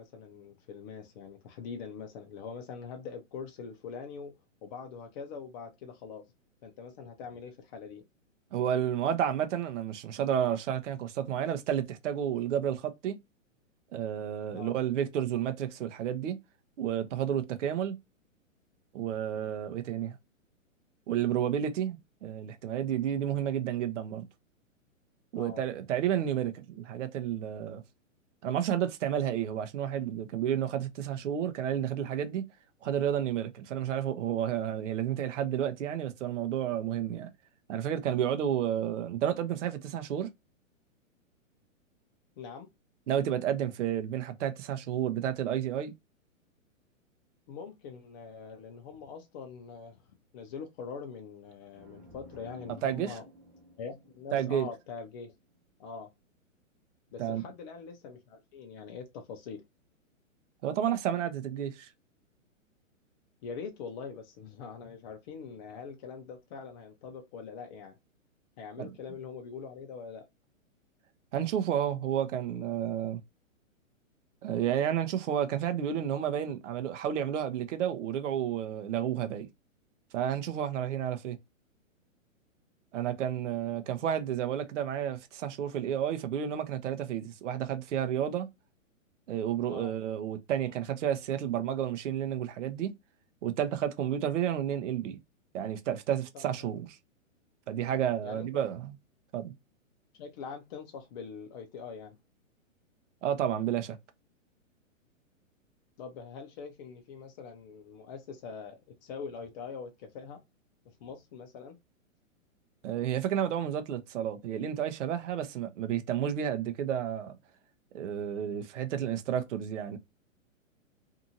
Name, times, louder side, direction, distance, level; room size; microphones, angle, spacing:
voice 1, 0.0-4.3 4.6-6.2 6.6-8.0 14.5-14.8 25.3-25.6 42.4-42.7 47.5-50.0 50.3-53.2 53.8-55.3 55.8-56.1 57.1-59.6 63.4-68.0 68.6-70.2 89.6-89.9 96.3-96.7 98.2-98.5 100.1-102.1 106.0-110.4 110.9-111.7, left 5 dB, 35° left, 0.6 m, -43 dB
voice 2, 8.5-13.2 13.9-16.4 16.8-18.0 18.9-20.1 21.1-24.2 25.3-27.8 28.4-32.4 32.8-37.3 37.7-40.3 43.1-45.9 52.8-53.2 54.3-54.7 57.2-57.4 60.6-61.9 68.8-68.9 71.3-73.2 74.4-79.5 80.1-81.4 82.9-88.5 89.3-92.9 93.4-95.2 95.5-97.0 97.7-98.9 99.3-99.5 103.2-104.0 112.8-117.3 117.9-120.0, right 10 dB, 60° right, 0.8 m, -31 dB
sound 1, 51.7-55.4, left 1 dB, 20° right, 0.3 m, -53 dB
2.7 x 2.5 x 2.7 m
hypercardioid pair, 135°, 40 cm